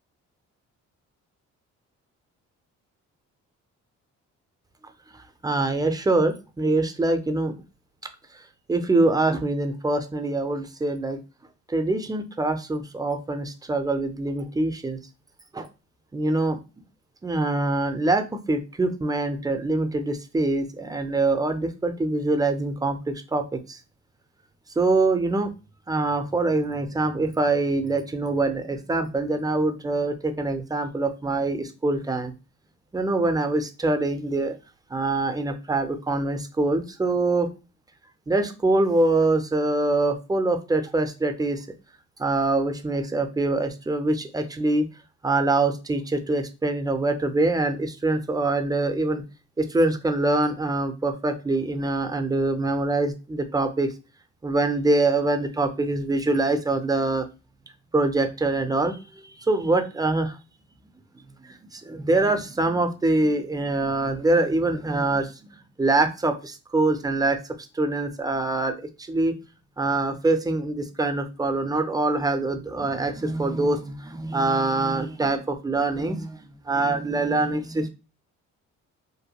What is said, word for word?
Ah, yeah, sure. It's like, you know, if you ask me, then personally, I would say like traditional classrooms often struggle with limitations. You know, uh, lack of equipment, uh, limited space, and uh, or difficulty visualizing complex topics. So, you know, uh, for an example, if I let you know one example, then I would uh, take an example of my school time. You know, when I was studying there uh, in a private convent school, so that school was uh, full of that facilities, uh, which makes a paper, which actually allows teacher to explain in a better way, and students uh, and uh, even students can learn uh, perfectly in a, and uh, memorize the topics when they when the topic is visualized on the projector and all. So what uh, there are some of the uh, there are even uh, lakhs of schools and lakhs of students are actually uh, facing this kind of problem. Not all have uh, access for those uh, type of learnings uh, le- learning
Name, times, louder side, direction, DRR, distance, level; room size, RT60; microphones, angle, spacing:
voice 1, 5.4-7.6 8.7-11.2 11.7-15.0 15.5-15.7 16.1-16.6 17.2-23.8 24.8-25.5 25.9-32.3 32.9-34.6 34.9-37.5 38.3-41.7 42.2-44.9 45.2-49.2 49.6-53.9 54.4-57.3 57.9-60.4 61.4-67.4 67.7-69.4 69.8-76.4 76.6-77.9, right 2 dB, 15° right, 7 dB, 0.4 m, -24 dB
2.6 x 2.2 x 2.8 m, 0.31 s
cardioid pair, 90°, 30 cm